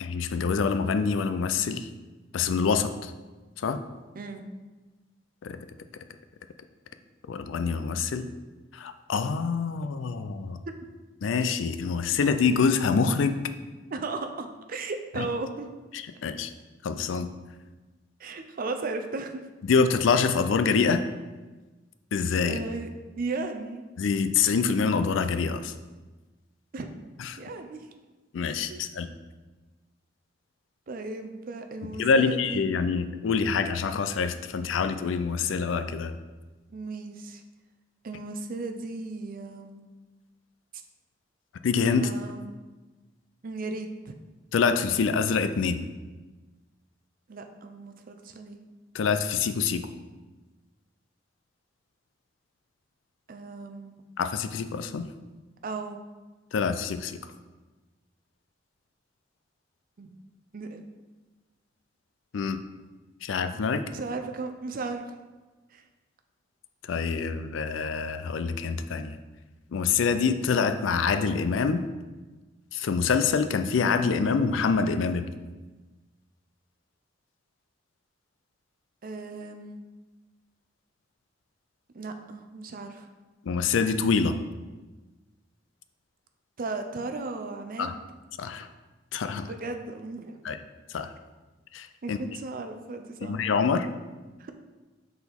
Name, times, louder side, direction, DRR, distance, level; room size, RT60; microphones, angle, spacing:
voice 1, 0.0-1.9 2.3-3.1 3.6-3.8 5.4-5.7 7.3-8.3 8.7-10.6 11.2-13.4 15.2-15.3 15.9-16.5 16.8-17.3 19.6-21.1 22.1-22.6 24.0-25.7 27.2-27.4 28.3-29.1 32.0-36.2 41.6-42.1 44.5-45.8 48.9-49.9 54.2-55.1 56.5-57.2 62.3-62.6 63.2-63.9 66.8-69.2 69.7-71.9 72.7-75.3 83.4-84.4 87.8-87.9 88.4-88.7 89.1-89.5 90.4-90.6 90.9-91.1 91.7-92.2 93.2-93.9, left 5 dB, 85° left, 10 dB, 0.4 m, -26 dB
voice 2, 13.9-15.7 18.2-19.5 22.4-22.9 23.2-23.8 26.7-27.0 27.4-27.9 28.7-28.8 30.9-32.6 36.7-37.4 38.0-39.8 40.7-40.8 42.0-42.5 43.4-44.2 47.3-48.6 53.3-54.0 55.6-56.0 60.0-60.1 60.5-60.8 63.9-65.2 65.7-65.8 79.0-79.8 81.9-83.1 86.6-88.0 89.3-90.4 92.0-93.4 94.4-94.5, right 3 dB, 50° right, 6 dB, 0.5 m, -36 dB
7.1 x 4.0 x 3.5 m, 1.2 s
head